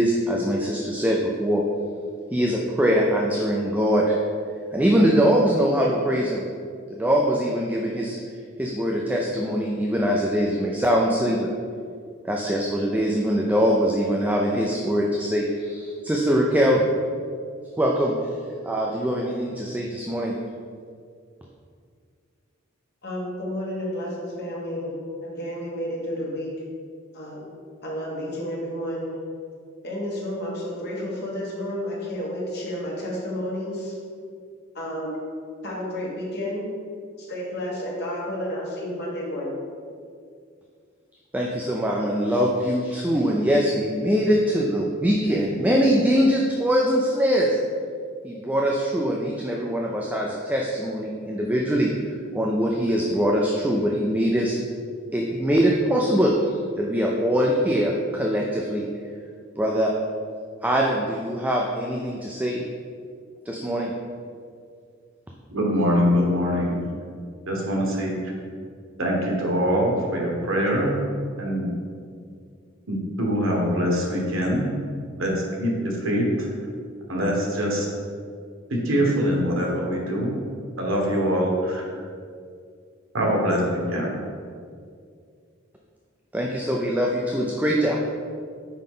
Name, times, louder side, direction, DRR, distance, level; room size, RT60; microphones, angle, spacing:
voice 1, 0.0-1.6 2.3-4.2 4.7-6.5 6.9-8.2 8.6-11.5 12.2-16.8 17.8-18.1 18.6-20.3 41.3-47.6 48.2-51.9 52.3-54.5 55.1-58.8 59.6-59.9 60.6-62.6 63.5-63.9 86.3-88.0, equal, 10° right, -2 dB, 0.4 m, -22 dB
voice 2, 23.0-26.5 27.1-27.5 27.8-29.2 29.8-34.0 34.7-35.2 35.6-36.7 37.2-39.6, equal, 55° left, -4 dB, 1.5 m, -31 dB
voice 3, 65.5-66.8 67.5-68.2 69.0-71.0 71.4-71.7 72.9-74.7 75.2-76.5 77.1-77.9 78.7-80.4 80.8-82.0 83.1-84.1, equal, 85° right, -2 dB, 1.3 m, -23 dB
5.7 x 5.0 x 3.8 m, 2.2 s
head